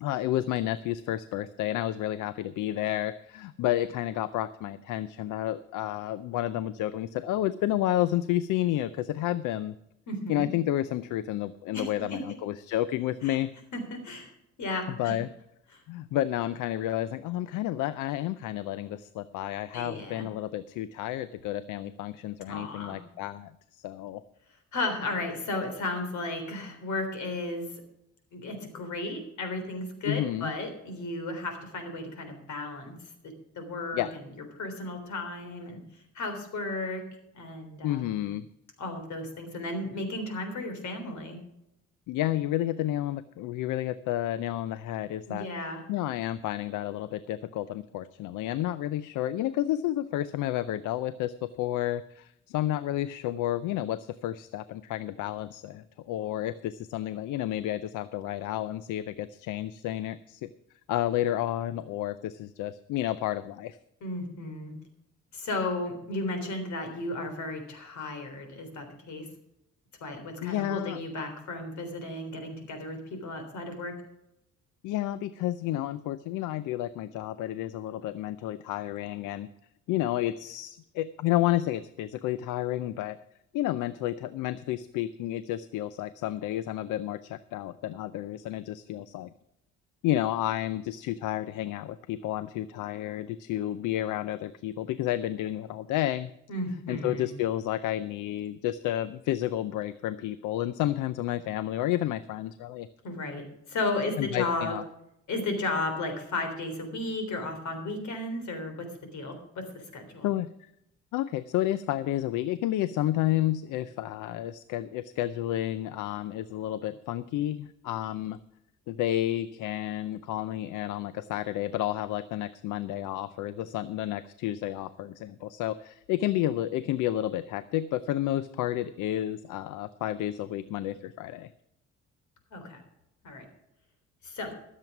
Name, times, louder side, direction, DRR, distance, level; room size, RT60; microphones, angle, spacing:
voice 1, 0.0-9.7 10.3-13.5 15.0-15.3 15.9-24.2 30.0-30.5 33.9-34.1 37.8-38.4 42.1-60.5 60.9-63.8 70.4-71.0 74.8-79.5 79.9-83.2 83.5-89.3 90.0-96.3 96.9-102.9 104.2-104.8 110.2-110.7 111.1-118.4 118.9-131.5, left 13 dB, 90° left, 15 dB, 0.5 m, -31 dB
voice 2, 10.1-10.5 11.7-12.4 13.2-13.4 13.7-14.3 14.6-15.1 15.7-15.8 19.7-20.3 22.5-23.0 24.7-27.8 28.3-32.9 33.2-34.0 34.6-35.8 36.2-37.0 37.3-38.2 38.8-41.4 45.3-45.8 64.0-64.7 65.3-69.3 70.0-74.0 96.5-97.3 103.0-104.8 105.3-110.3 132.5-132.8 133.2-133.4 134.2-134.5, left 2 dB, 70° left, 6 dB, 3.6 m, -34 dB
14.0 x 7.6 x 6.0 m, 0.81 s
cardioid pair, 90°, 30 cm